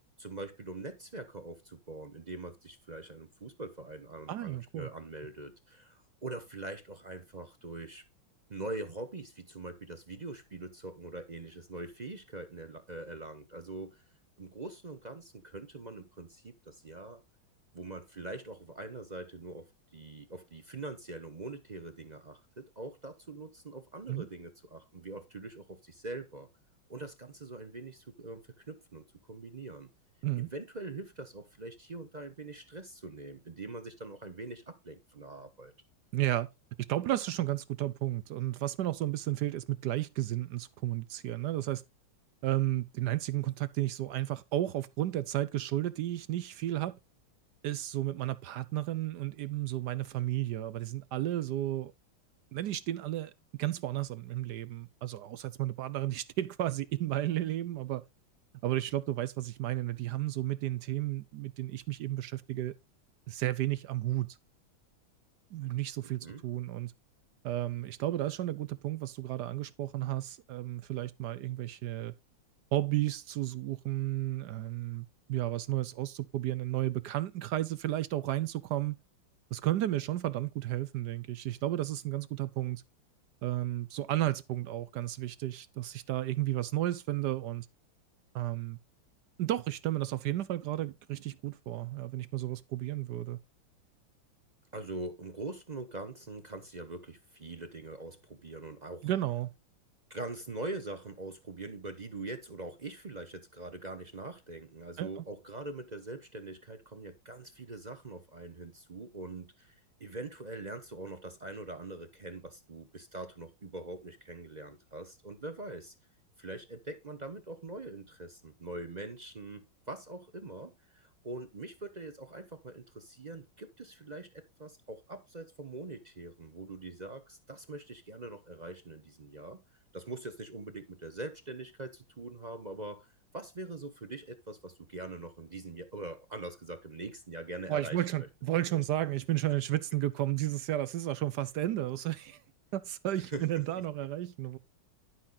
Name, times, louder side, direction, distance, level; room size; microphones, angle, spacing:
voice 1, 0.2-8.0 8.5-14.0 14.4-17.2 17.7-26.5 26.9-29.9 30.4-35.7 66.2-66.4 94.7-99.1 100.1-115.9 116.4-129.6 129.9-138.3 138.7-138.8 139.7-139.8 143.1-143.7, right 2 dB, 30° right, 0.8 m, -43 dB
voice 2, 4.3-4.9 24.1-24.2 30.2-30.5 36.1-36.5 36.9-41.8 42.4-47.0 47.6-51.9 52.5-58.0 58.6-62.7 63.3-64.3 65.5-66.9 67.4-72.1 72.7-79.0 79.5-82.8 83.4-87.7 88.3-88.8 89.4-93.4 99.0-99.5 105.0-105.2 137.7-142.4 142.7-144.6, right 14 dB, 70° right, 1.0 m, -33 dB
11.5 x 5.9 x 3.9 m
omnidirectional pair, 2.3 m